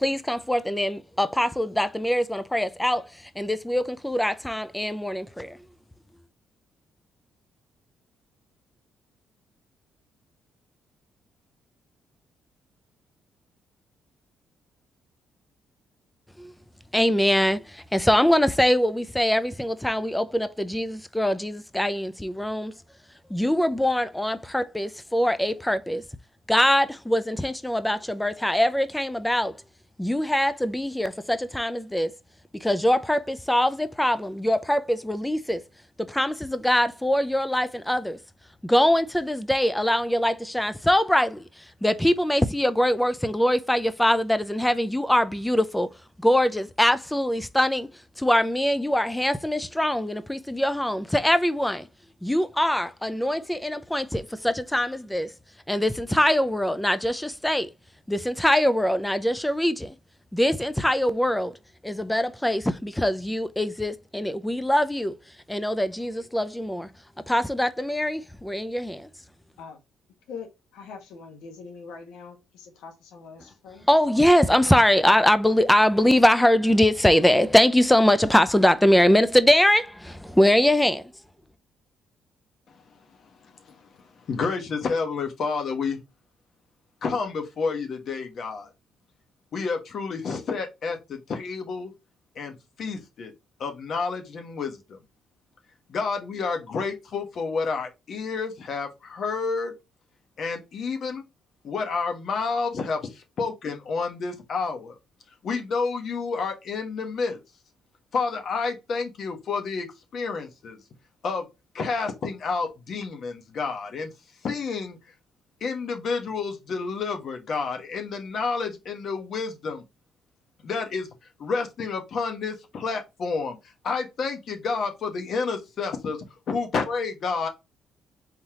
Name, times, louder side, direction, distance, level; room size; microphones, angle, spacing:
voice 1, 0.0-3.1 3.4-5.6 16.4-16.5 16.9-22.7 23.3-26.0 26.5-29.5 30.0-32.1 32.5-35.6 36.0-38.2 38.6-41.4 41.8-45.9 46.2-47.9 48.2-51.9 52.2-55.3 55.7-57.7 58.1-59.9 60.3-61.6 61.8-65.1 65.5-66.9 67.3-69.1 73.9-81.0, left 1 dB, 5° left, 0.4 m, -23 dB
voice 2, 70.7-73.9, left 5 dB, 90° left, 1.6 m, -42 dB
voice 3, 84.3-86.0 87.0-88.7 89.5-91.9 92.4-93.3 93.6-95.0 95.9-99.7 100.4-101.2 101.6-104.9 105.4-107.4 108.1-109.9 110.1-110.8 111.2-111.4 111.7-114.1 114.4-115.0 115.6-119.8 120.6-121.1 121.4-123.6 123.8-126.2 126.5-127.5, left 4 dB, 60° left, 1.4 m, -29 dB
4.2 x 3.9 x 2.9 m
cardioid pair, 90°, 0 cm